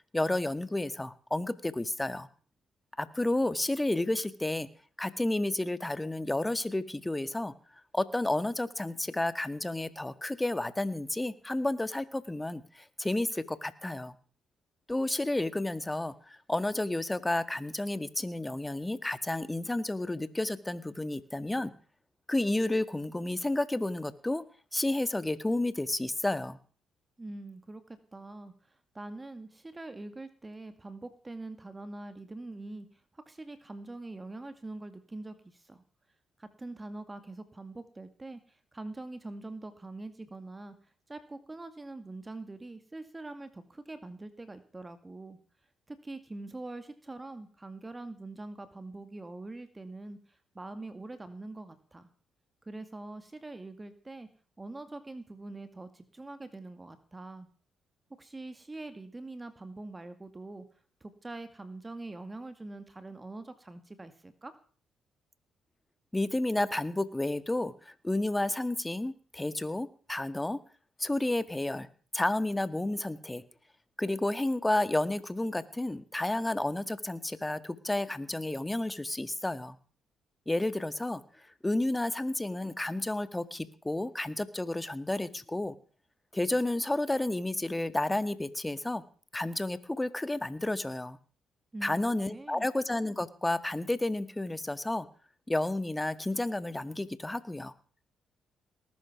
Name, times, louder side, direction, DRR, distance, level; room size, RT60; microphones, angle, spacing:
voice 1, 0.1-2.3 3.0-4.7 5.0-7.5 7.9-14.1 14.9-21.7 22.3-24.4 24.7-26.6 66.1-70.6 71.0-71.9 72.1-73.4 74.0-79.8 80.4-81.2 81.6-85.7 86.3-89.0 89.3-91.2 91.8-95.1 95.5-97.7, left 1 dB, 15° left, 13 dB, 1.8 m, -31 dB
voice 2, 27.2-35.8 36.4-40.8 41.1-45.4 45.9-52.1 52.7-54.3 54.6-57.5 58.2-60.7 61.0-64.5 91.7-92.7, right 2 dB, 25° right, 10 dB, 2.0 m, -44 dB
19.0 x 11.0 x 6.0 m, 0.43 s
hypercardioid pair, 50°, 0 cm